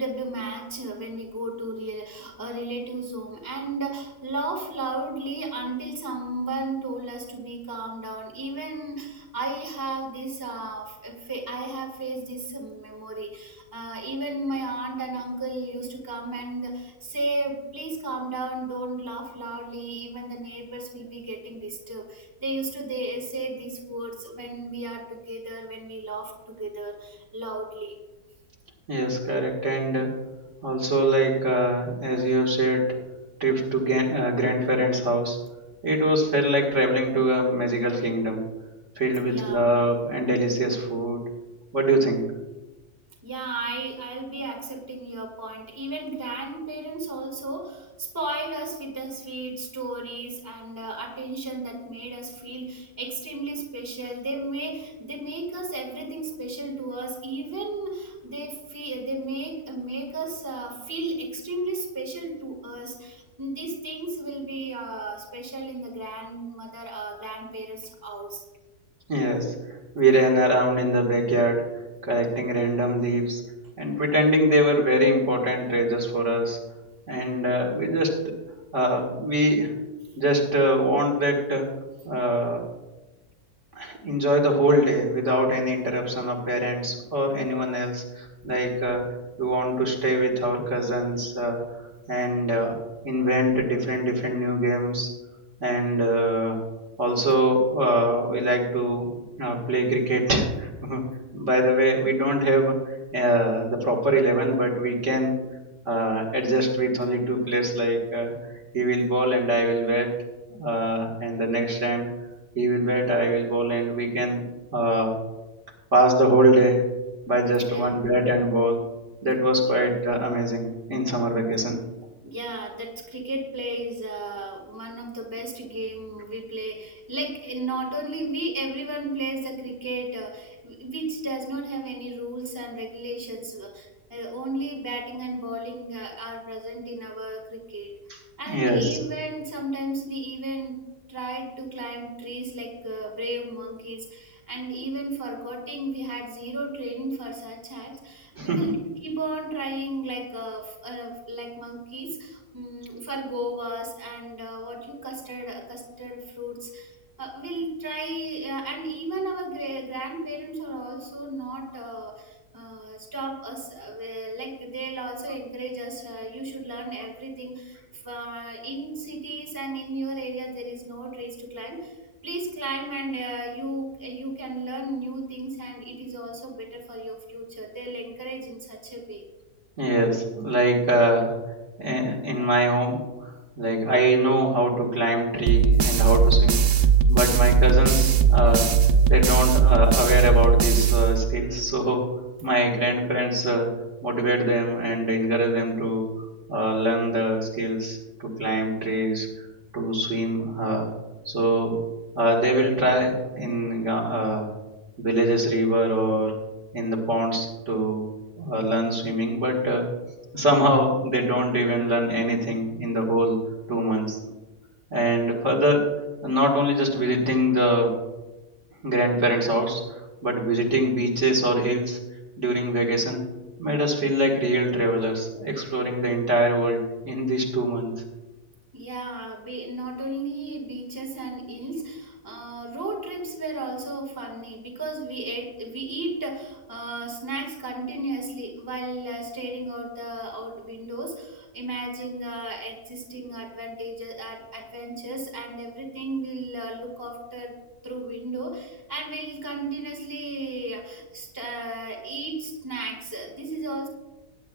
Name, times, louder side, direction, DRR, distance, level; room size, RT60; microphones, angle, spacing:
voice 1, 0.0-27.9 39.2-39.7 43.2-68.4 117.6-118.0 119.6-119.7 122.2-137.9 138.4-140.8 141.1-156.9 157.2-172.0 172.2-179.2 192.4-192.5 228.7-247.5 247.8-253.9, right 2 dB, 15° right, 1 dB, 1.8 m, -34 dB
voice 2, 28.9-30.1 30.6-33.0 33.4-35.4 35.8-38.4 39.0-41.3 41.7-42.3 69.1-73.4 73.8-76.6 77.1-78.4 78.7-79.7 80.2-81.7 82.1-82.7 83.8-89.1 89.4-91.6 92.1-92.8 93.0-95.1 95.6-96.6 97.0-101.0 101.3-105.3 105.9-108.3 108.7-110.1 110.5-112.1 112.6-114.4 114.7-115.2 115.9-116.8 117.3-118.8 119.2-121.8 138.1-138.2 138.5-139.0 148.3-148.8 179.8-181.4 181.8-186.8 187.1-188.7 189.1-192.1 192.4-193.7 194.0-196.1 196.5-199.5 199.7-200.9 201.2-201.8 202.2-204.5 205.0-206.4 206.7-208.1 208.4-209.8 210.3-213.4 213.7-214.2 214.9-215.9 216.2-217.9 218.8-222.0 222.4-223.2 223.6-227.9, right 1 dB, 50° right, -1 dB, 2.1 m, -23 dB
sound 1, 185.5-191.6, right 6 dB, 65° right, 0.5 m, -18 dB
20.0 x 10.0 x 2.4 m, 1.1 s
omnidirectional pair, 1.7 m